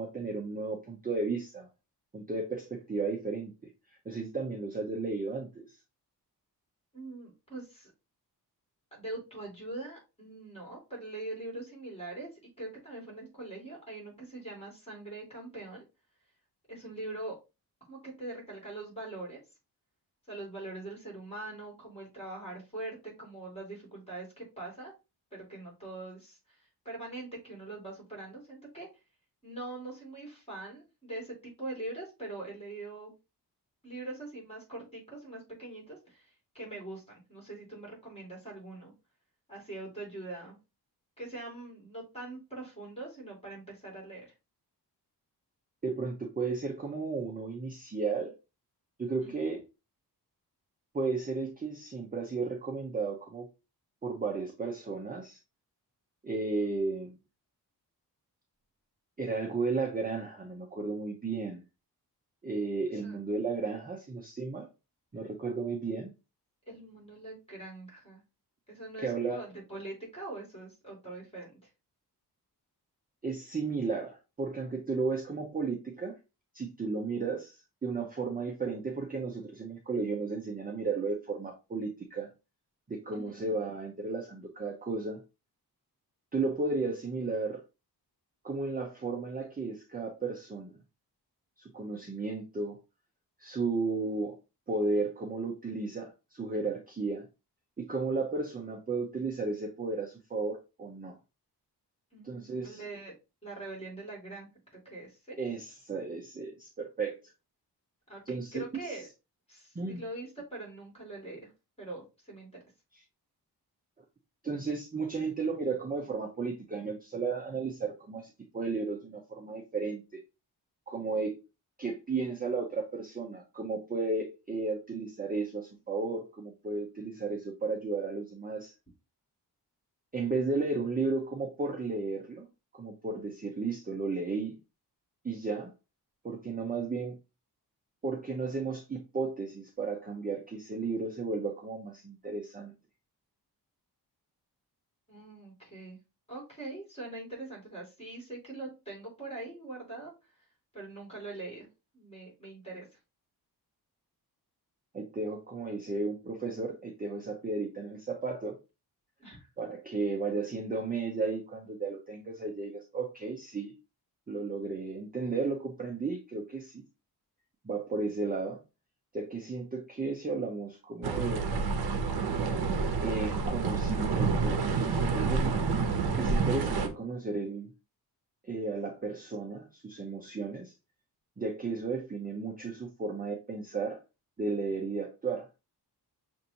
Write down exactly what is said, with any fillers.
a tener un nuevo punto de vista, punto de perspectiva diferente. No sé si también los hayas leído antes. Mm, Pues de autoayuda, no, pero he leído libros similares y creo que también fue en el colegio. Hay uno que se llama Sangre de Campeón. Es un libro como que te recalca los valores, o sea, los valores del ser humano, como el trabajar fuerte, como las dificultades que pasa, pero que no todo es permanente, que uno los va superando. Siento que no, no soy muy fan de ese tipo de libros, pero he leído libros así más corticos y más pequeñitos que me gustan. No sé si tú me recomiendas alguno, así de autoayuda, que sean no tan profundos, sino para empezar a leer. De pronto puede ser como uno inicial. Yo creo Ujú. que puede ser el que siempre ha sido recomendado como por varias personas. Eh, Era algo de la granja, no me acuerdo muy bien. Eh, El Esa- mundo de la granja, si no estoy mal, no recuerdo muy bien. El mundo de la granja. ¿Eso no Que es como habla, de política o eso es otro diferente? es similar, porque aunque tú lo ves como política, si tú lo miras de una forma diferente, porque nosotros en el colegio nos enseñan a mirarlo de forma política, de cómo se Ujú. va entrelazando cada cosa, tú lo podrías asimilar como en la forma en la que es cada persona, su conocimiento, su poder, cómo lo utiliza, su jerarquía y cómo la persona puede utilizar ese poder a su favor o no. Ujú. El Entonces, de la rebelión de la granja, creo que es, ¿sí? esa es, es perfecto. Ok, creo que Entonces, sí mm, lo he visto, pero nunca lo he leído, pero sí me interesa. entonces mucha gente lo mira como de forma política. A mí me gusta la- analizar como ese tipo de libros de una forma diferente, como de qué piensa la otra persona, cómo puede eh, utilizar eso a su favor, cómo puede utilizar eso para ayudar a los demás. En vez de leer un libro como por leerlo, como por decir, listo, lo leí y ya, porque no más bien, ¿por qué no hacemos hipótesis para cambiar que ese libro se vuelva como más interesante? Mm, ok, ok, suena interesante. O sea, sí sé que lo tengo por ahí guardado, pero nunca lo he leído. Me, me interesa. Ahí te dejo, como dice un profesor, ahí te dejo esa piedrita en el zapato para que vaya haciendo mella y cuando ya lo tengas ahí ya digas, ok, sí, lo logré entender, lo comprendí, creo que sí, va por ese lado, ya que siento que si hablamos como de eh, conocimiento, es interesante conocer el- eh, a la persona, sus emociones, ya que eso define mucho su forma de pensar, de leer y de actuar.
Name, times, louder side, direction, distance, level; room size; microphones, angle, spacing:
voice 1, 0.0-1.7 2.1-3.5 4.1-5.8 45.8-48.3 49.0-49.6 50.9-53.5 54.0-55.4 56.2-57.2 59.2-61.6 62.4-64.7 65.1-66.1 69.0-69.4 73.2-76.2 76.5-82.3 82.9-85.2 86.3-87.6 88.4-90.8 91.6-92.8 93.4-94.4 94.7-97.3 97.8-101.2 102.2-102.8 105.4-107.2 108.3-109.0 109.7-110.0 112.9-113.0 114.4-120.2 120.9-121.4 121.8-128.7 130.1-132.5 132.7-134.6 135.2-135.7 136.2-137.2 138.0-142.7 154.9-158.6 159.6-163.7 164.3-166.8 167.6-168.6 169.1-171.5 173.0-175.6 176.2-177.7 178.4-180.7 181.4-184.0 184.4-185.5, right 4 dB, 20° right, 0.6 m, -34 dB
voice 2, 6.9-7.9 8.9-12.3 12.6-15.8 16.7-17.3 17.9-19.4 20.3-24.9 25.3-28.9 29.4-33.1 33.8-38.9 39.5-40.6 41.2-44.3 49.2-49.3 63.0-63.2 66.7-68.2 68.7-71.6 83.1-83.5 102.1-103.2 103.4-104.5 104.8-105.4 108.1-109.1 109.5-111.5 111.8-112.5 145.1-146.0 146.3-150.1 150.7-151.7 151.9-152.8 159.2-159.4, right 2 dB, 15° left, 2.7 m, -43 dB
sound 1, 171.0-176.9, right 4 dB, 65° right, 0.8 m, -28 dB
6.5 x 2.6 x 2.8 m
wide cardioid pair, 150°, 40 cm